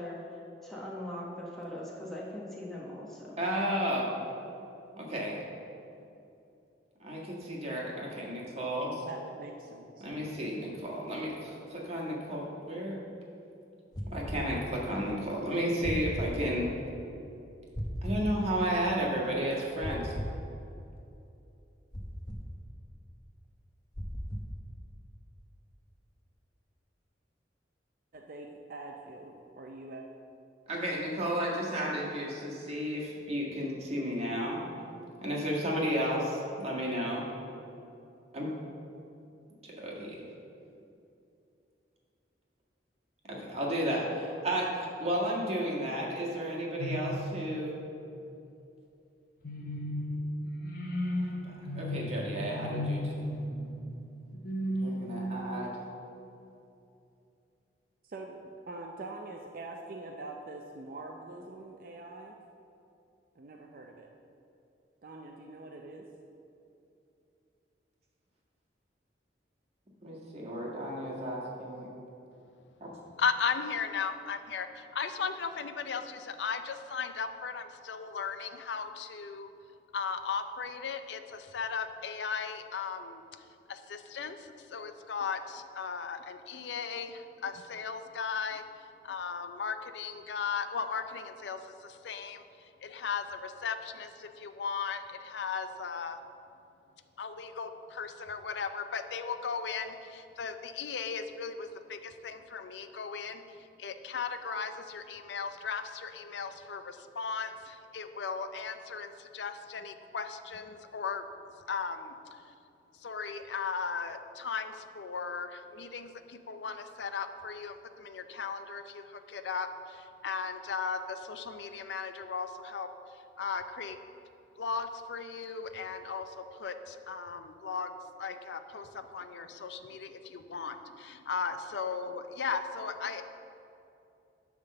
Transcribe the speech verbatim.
to unlock the photos because I can see them also. Oh, okay. I can see Derek. Okay, Nicole. That makes sense. Let me see, Nicole. Let me click on Nicole. Where? Why can't I click on Nicole? Let me see if I can. I don't know how I add everybody as friends. That they add you, or you add. Okay, Nicole, I just added you to see if you can see me now. And if there's somebody else, let me know. I'm Jody. Okay, I'll do that. Uh, while I'm doing that, is there anybody else who... Okay, Jody, I added you to... I'm gonna add... So, uh, Don is asking about this Marblism A I. I've never heard of it. Danya, do you know what it is? Let me see where Danya's asking. I, I'm here now. I'm here. I just wanted to know if anybody else uses it. I just signed up for it. I'm still learning how to uh, operate it. It's a set of A I um, assistants. So it's got uh, an E A, a sales guy, uh, marketing guy. Well, marketing and sales is the same. It has a receptionist if you want. It has a, a legal person or whatever, but they will go in. The, the E A is really was the biggest thing for me. Go in, it categorizes your emails, drafts your emails for response. It will answer and suggest any questions or, um, sorry, uh, times for meetings that people want to set up for you and put them in your calendar if you hook it up. And uh, the social media manager will also help uh, create blogs for you and also put um, blogs, like uh, posts up on your social media if you want. Uh, so yeah, so I,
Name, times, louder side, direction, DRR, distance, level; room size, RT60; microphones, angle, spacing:
voice 1, 0.0-3.4, left 1 dB, ahead, -5 dB, 1.1 m, -41 dB
voice 2, 3.4-4.1 4.9-5.4 7.0-9.0 10.0-13.0 14.1-16.7 18.0-20.1 30.7-34.6 35.2-37.2 38.3-38.5 39.6-40.3 43.3-47.8 51.2-51.3 51.7-53.3 54.8-55.8 70.0-71.9 72.8-72.9, equal, 35° right, -3 dB, 1.6 m, -33 dB
voice 3, 9.1-10.1 28.1-30.0 58.0-62.3 63.4-64.1 65.0-66.1, right 2 dB, 50° right, 2 dB, 0.5 m, -44 dB
sound 1, 13.9-14.4 15.8-16.3 17.7-18.2 19.8-20.4 21.9-22.4 23.9-24.5, equal, 25° left, 0.8 m, -35 dB
scary sound, 46.8-47.9 49.4-55.9, equal, 55° left, 0.9 m, -35 dB
voice 4, 73.0-79.5 79.9-83.4 83.7-88.6 89.0-96.2 97.2-103.4 103.8-111.3 111.7-112.2 113.0-122.9 123.4-124.0 124.6-133.2, left 5 dB, 75° left, 9 dB, 0.5 m, -37 dB
10.5 x 3.6 x 6.7 m, 2.7 s
head